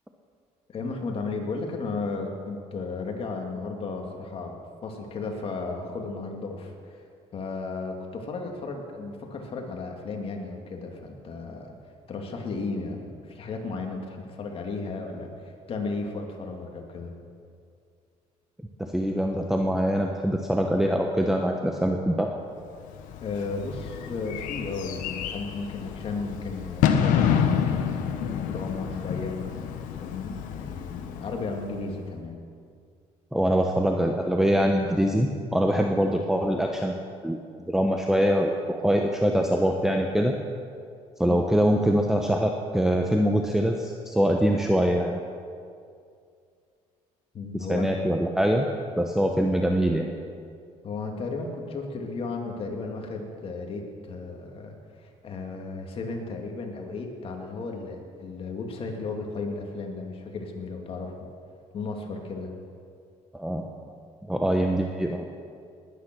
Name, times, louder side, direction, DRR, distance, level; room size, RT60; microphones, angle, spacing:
voice 1, 0.7-7.0 7.3-11.7 12.1-17.1 23.2-29.4 30.0-32.4 41.2-41.4 47.3-48.0 50.8-61.2 61.7-62.5, left 3 dB, 45° left, 2 dB, 2.4 m, -34 dB
voice 2, 18.8-22.3 33.3-37.4 37.7-40.3 41.2-45.2 47.5-48.6 49.0-50.1 63.3-63.6 64.3-65.2, equal, 5° right, 2 dB, 0.9 m, -24 dB
Bird / Fireworks, 22.8-32.0, left 8 dB, 85° left, 1.2 m, -29 dB
20.5 x 9.5 x 6.1 m, 2.3 s
cardioid pair, 120°, 13 cm